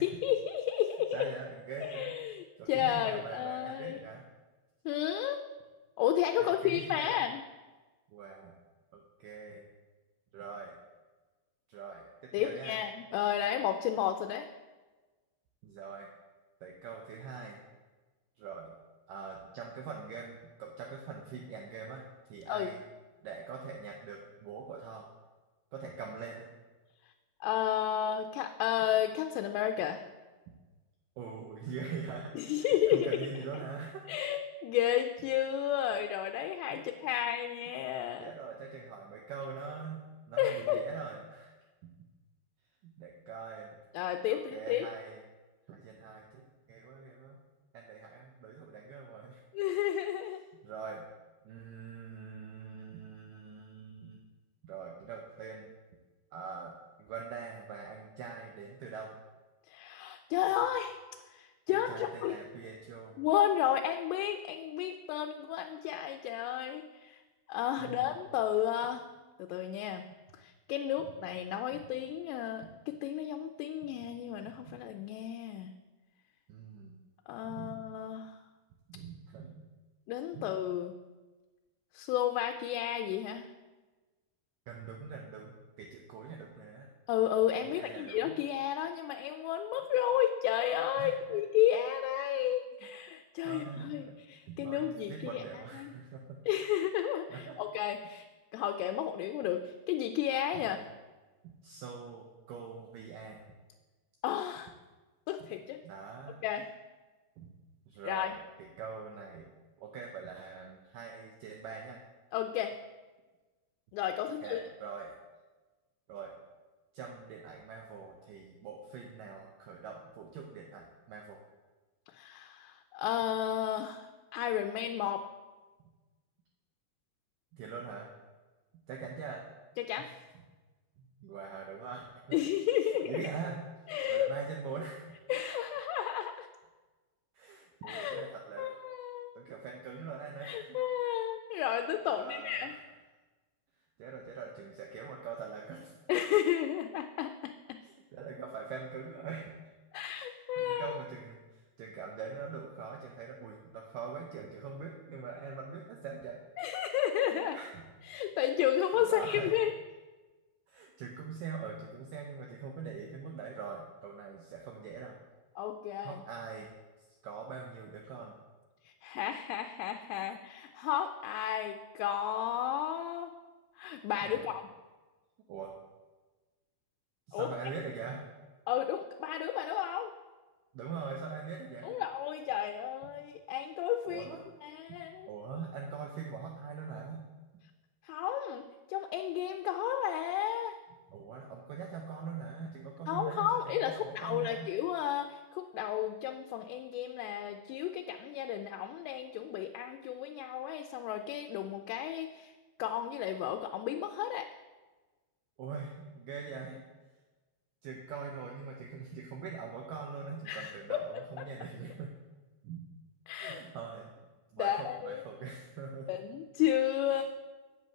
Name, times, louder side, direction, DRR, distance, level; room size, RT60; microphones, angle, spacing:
voice 1, 0.0-1.1 1.8-4.0 4.9-5.4 6.0-7.4 12.3-14.5 22.5-22.7 27.4-30.0 32.4-33.3 34.1-38.3 40.4-40.8 43.9-44.9 49.5-50.4 59.7-61.0 61.3-62.4 63.2-67.2 67.5-69.0 69.4-70.1 70.4-75.7 77.3-78.3 80.1-80.9 81.9-83.5 87.1-95.4 95.8-95.9 96.5-98.3 98.5-100.8 104.2-104.7 105.3-105.8 106.4-106.7 108.0-108.3 112.3-112.8 113.9-114.6 122.1-124.1 124.3-125.2 129.8-130.1 132.3-133.2 133.9-134.3 135.3-136.5 137.8-138.2 138.6-139.3 140.4-142.7 146.1-147.8 149.9-151.0 156.6-157.6 158.1-159.7 165.6-166.2 168.9-173.3 173.8-174.6 177.3-177.5 178.7-180.1 181.8-184.3 184.6-185.3 188.1-188.6 188.9-190.8 193.1-202.5 202.8-204.5 210.5-211.0 211.4-211.5 213.3-213.6 214.6-215.2 216.1-217.2, left 12 dB, 85° left, 5 dB, 2.7 m, -32 dB
voice 2, 1.1-2.2 2.6-4.2 6.4-7.2 8.1-8.5 8.9-9.7 10.3-10.8 11.7-12.8 15.6-16.1 16.6-17.6 18.4-18.8 19.1-22.8 23.2-25.1 25.7-26.5 30.5-30.6 31.2-34.1 36.7-37.2 38.2-41.5 41.8-41.9 42.8-43.7 44.3-45.2 45.7-47.4 47.7-49.4 50.6-51.1 51.4-54.2 54.6-55.7 56.3-59.1 61.7-63.2 67.8-68.1 71.0-71.1 71.7-71.8 72.6-72.7 74.0-74.1 74.4-74.8 76.5-77.0 77.4-77.8 78.9-79.7 80.3-80.5 84.7-85.5 85.8-86.9 87.6-88.4 91.0-91.4 93.4-94.0 94.5-96.4 97.3-97.6 100.5-100.9 101.4-103.5 105.4-105.5 105.8-106.4 107.4-107.5 107.9-109.5 109.8-112.0 114.4-115.2 116.1-116.3 116.9-121.4 127.5-128.1 128.9-129.5 131.0-132.1 132.8-133.6 134.1-135.1 137.3-138.8 139.4-140.8 142.1-142.8 144.0-145.9 147.8-149.6 150.3-156.4 157.5-157.9 159.0-159.6 160.7-165.2 166.0-166.7 167.2-168.3 174.2-174.5 175.5-175.7 177.3-178.3 180.7-182.0 183.0-183.1 184.1-184.5 184.9-185.0 185.3-187.3 191.1-194.7 205.6-206.8 207.8-212.1 212.6-212.8 213.3-214.1 214.5-216.1 217.1-217.2, right 5 dB, 85° right, 1 dB, 1.9 m, -43 dB
8.0 x 5.4 x 7.5 m, 1.2 s
omnidirectional pair, 4.8 m